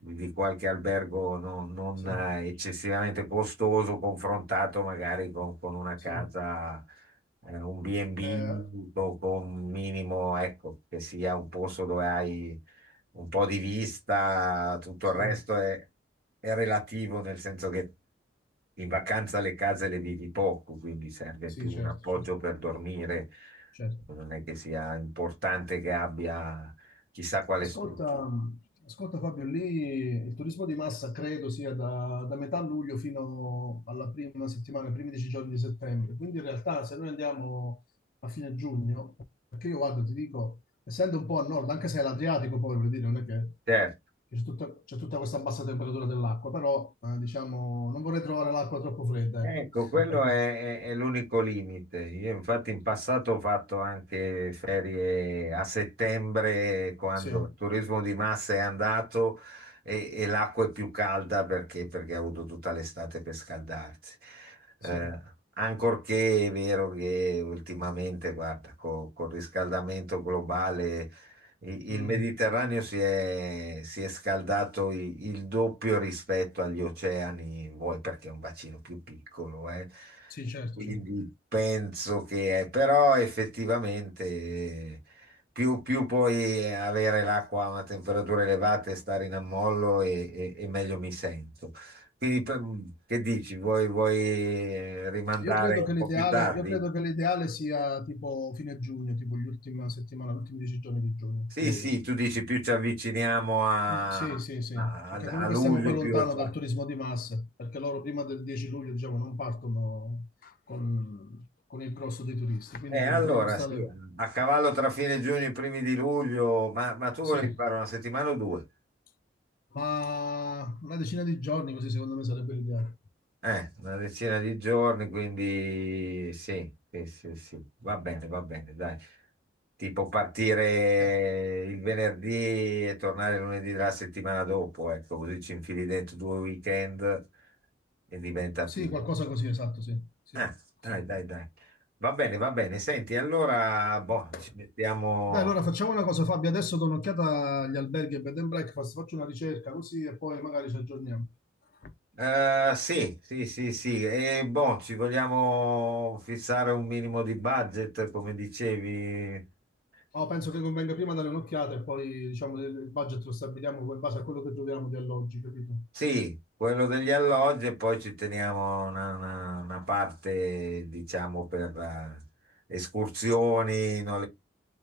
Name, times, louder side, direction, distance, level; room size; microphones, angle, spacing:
voice 1, 0.0-6.8 7.4-12.6 13.1-15.8 16.4-17.9 18.8-23.6 24.1-26.7 27.1-28.2 43.7-43.9 49.4-64.5 64.8-65.2 65.6-71.2 71.6-80.3 80.8-81.3 81.5-85.0 85.6-96.8 101.5-104.4 104.8-106.5 112.9-118.6 123.4-126.7 126.9-129.1 129.8-137.2 138.1-139.0 140.3-140.5 140.8-141.4 142.0-145.5 152.1-159.4 165.9-166.3 166.6-172.2 172.7-174.3, equal, 55° right, 1.7 m, -30 dB
voice 2, 8.2-8.7 15.1-15.4 21.5-22.2 23.7-24.0 27.6-28.6 28.8-37.8 38.2-39.1 39.5-40.6 40.9-43.5 44.3-49.6 49.9-50.3 57.2-57.5 64.9-65.2 71.9-72.3 80.3-81.0 95.4-101.9 103.9-114.0 117.2-117.5 119.7-122.9 131.0-131.1 138.7-140.1 140.3-140.5 140.9-141.0 144.3-144.4 145.3-151.3 151.8-151.9 160.1-165.9, left 3 dB, 50° left, 0.4 m, -32 dB
3.2 x 3.1 x 3.3 m
head